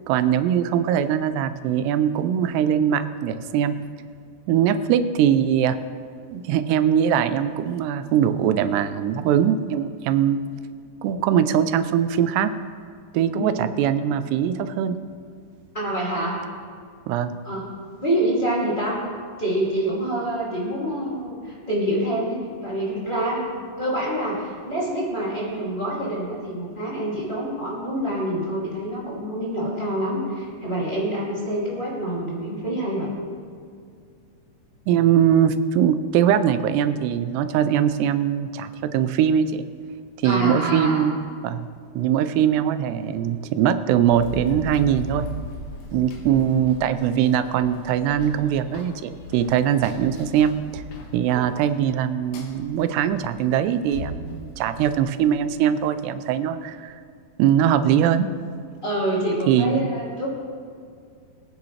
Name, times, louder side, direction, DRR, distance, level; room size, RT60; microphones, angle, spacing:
voice 1, 0.1-3.8 4.5-5.8 6.3-10.4 11.0-12.5 13.1-15.0 17.1-17.3 34.9-39.7 40.2-41.2 41.4-41.7 42.0-45.3 45.9-50.8 51.1-57.0 57.4-58.3 59.5-59.9, right 9 dB, 85° right, 11 dB, 2.7 m, -21 dB
voice 2, 13.4-13.7 15.7-16.4 17.4-17.7 18.0-19.0 19.4-23.4 23.8-33.1 40.2-41.0 58.8-60.3, right 1 dB, 15° left, -6 dB, 2.0 m, -26 dB
Run, 44.1-55.5, left 1 dB, 75° left, 3.3 m, -38 dB
23.0 x 9.3 x 3.3 m, 2.2 s
omnidirectional pair, 4.7 m